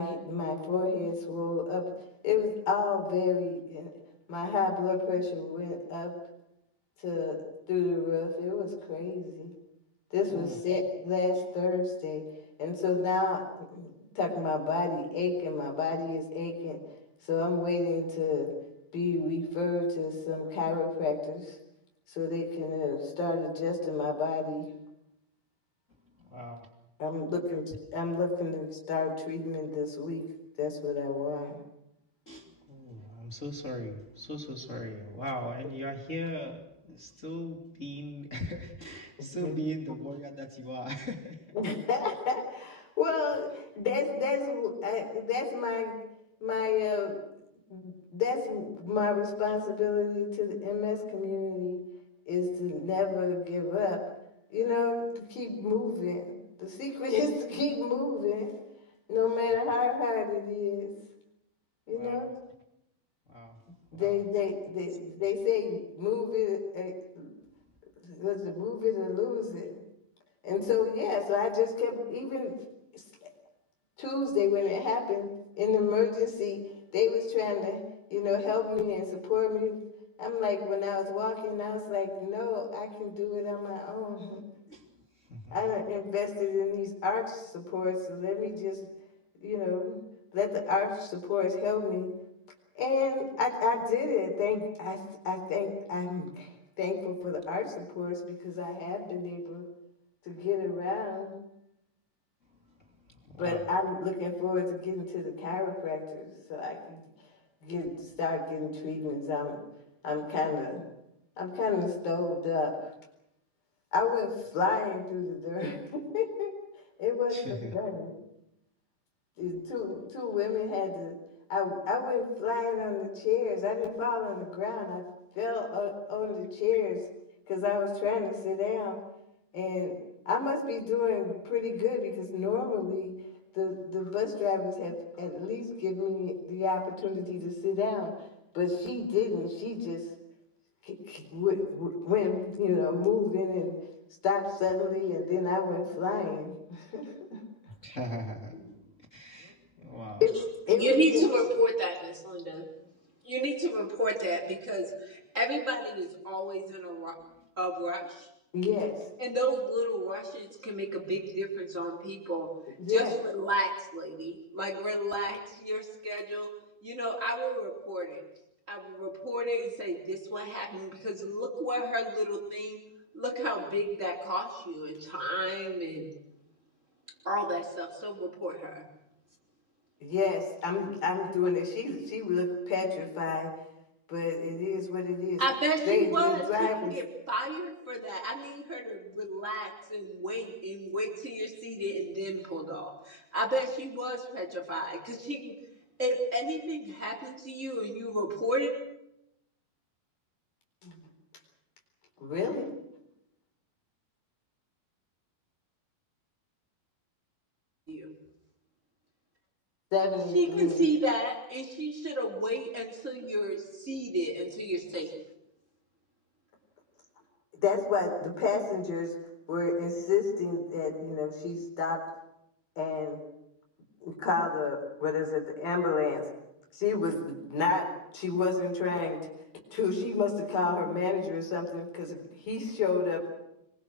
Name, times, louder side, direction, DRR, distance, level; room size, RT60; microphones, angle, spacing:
voice 1, 0.0-1.9 2.2-3.9 4.3-6.1 7.0-7.4 7.7-9.5 10.1-12.2 12.6-13.4 13.7-13.9 14.2-16.8 17.3-18.5 18.9-21.6 22.2-24.7 27.0-27.6 27.9-30.3 30.6-31.6 39.2-39.6 41.6-46.0 46.4-47.2 47.7-51.8 52.3-54.0 54.5-56.3 56.6-58.5 59.1-60.9 61.9-62.3 63.9-67.3 68.0-69.8 70.4-72.5 72.9-73.0 74.0-75.3 75.6-76.7 76.9-77.8 78.1-79.8 80.2-84.4 85.5-88.9 89.4-90.0 90.3-92.1 92.8-96.5 96.8-99.7 100.3-101.4 103.4-107.0 107.6-109.6 110.0-110.8 111.4-112.8 113.9-116.5 117.0-118.1 119.4-121.2 121.5-125.0 125.4-127.0 127.5-129.0 129.5-130.0 130.3-133.1 133.6-138.1 138.5-140.0 140.9-143.8 144.2-147.4 150.2-150.3 150.7-151.3 158.5-159.0 162.8-163.1 180.0-183.5 184.1-185.4 185.9-186.9 200.8-201.0 202.2-202.7 209.9-210.8 217.6-219.1 219.5-222.0 222.8-223.2 224.0-226.2 226.7-229.2 229.7-233.2, left 5 dB, 60° left, 3 dB, 6.0 m, -30 dB
voice 2, 26.2-26.7 32.3-41.4 61.9-62.3 63.3-63.6 63.9-64.2 84.7-84.8 85.2-85.6 102.7-102.8 103.1-103.7 117.3-117.7 147.7-148.6 149.1-150.2, equal, 20° left, 2 dB, 2.5 m, -39 dB
voice 3, 150.7-152.7 153.2-157.1 157.6-158.3 159.2-162.5 162.9-166.5 166.8-168.2 168.7-172.8 173.1-176.1 177.2-178.9 185.4-195.5 196.0-198.7 207.9-208.1 210.3-215.1, equal, 20° right, 2 dB, 4.2 m, -32 dB
26.5 x 23.5 x 6.5 m, 0.81 s
omnidirectional pair, 4.8 m